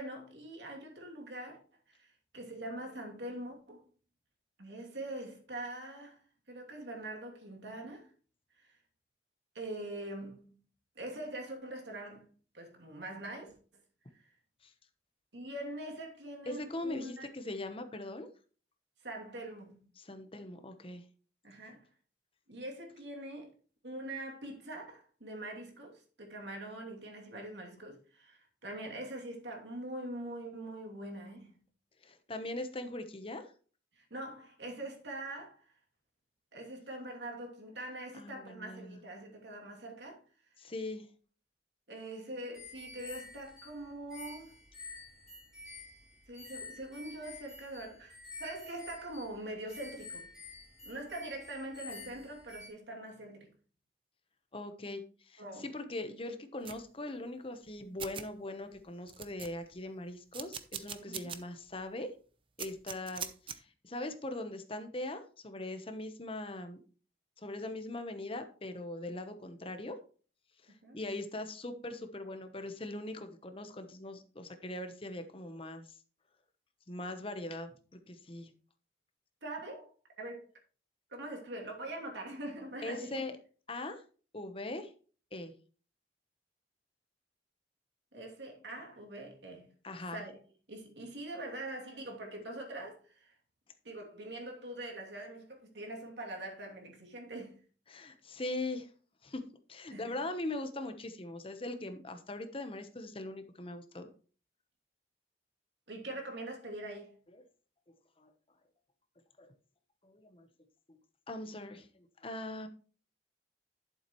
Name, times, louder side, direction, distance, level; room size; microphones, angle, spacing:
voice 1, 0.0-1.6 1.9-3.8 4.6-6.2 6.5-8.1 8.6-8.8 9.5-10.6 11.0-12.3 12.5-13.6 14.1-14.3 15.3-17.3 19.0-19.9 21.4-21.9 22.5-23.5 23.8-31.6 33.9-35.6 36.5-40.2 41.9-44.5 46.3-50.3 50.8-53.5 55.4-55.6 61.1-61.3 70.8-71.0 79.4-80.5 81.1-83.2 88.1-89.7 90.1-90.4 90.7-93.3 93.8-97.6 99.9-100.2 105.9-107.2, right 1 dB, 85° right, 2.7 m, -43 dB
voice 2, 16.5-18.3 20.0-21.0 32.0-33.5 38.1-39.0 40.6-41.1 54.5-62.1 62.6-66.8 67.4-70.0 70.6-76.0 76.9-78.5 82.8-83.4 83.7-84.0 84.3-84.9 85.3-85.5 89.8-90.2 97.9-98.9 99.2-99.4 99.7-104.1 108.2-108.3 109.4-109.5 110.0-110.5 110.9-111.0 111.3-112.7, left 2 dB, 30° left, 1.0 m, -41 dB
sound 1, 42.5-52.7, left 3 dB, 5° right, 4.3 m, -49 dB
sound 2, 56.6-56.8 57.7-57.8 58.0-58.2 58.7-58.8 59.1-59.8 60.3-61.4 61.8-61.9 62.6-63.6, right 8 dB, 30° right, 0.6 m, -41 dB
11.5 x 7.2 x 3.1 m
head